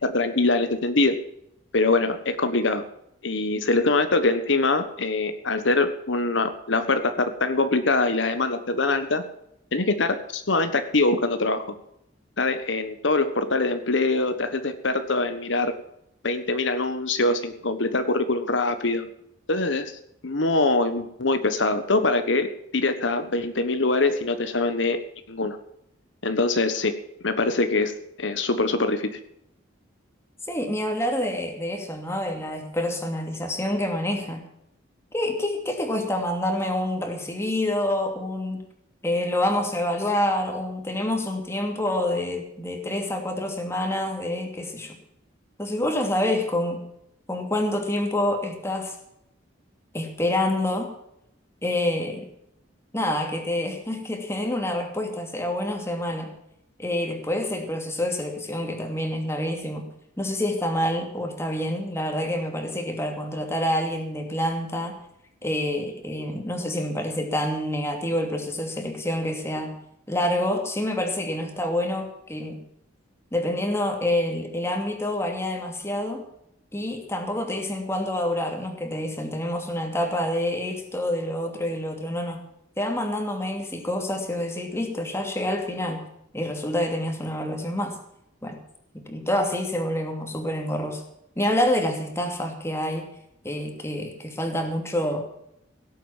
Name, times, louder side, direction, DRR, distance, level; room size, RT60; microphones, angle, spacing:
voice 1, 0.0-1.2 1.7-2.8 3.2-9.2 9.7-11.7 12.4-15.7 16.2-19.1 19.5-19.9 20.2-25.0 25.3-25.6 26.2-26.9 27.2-27.9 28.2-29.2, left 3 dB, 70° left, 9 dB, 1.3 m, -23 dB
voice 2, 30.5-34.4 35.1-38.6 39.0-44.9 45.6-46.8 47.3-49.0 49.9-50.9 51.6-52.3 52.9-56.3 56.8-59.8 60.2-64.9 65.4-69.7 70.1-72.6 73.3-76.2 76.7-82.4 82.8-86.0 86.3-88.0 88.4-88.6 88.9-91.0 91.4-93.0 93.4-95.2, left 1 dB, 15° left, 3 dB, 2.7 m, -27 dB
17.5 x 8.5 x 7.4 m, 0.77 s
head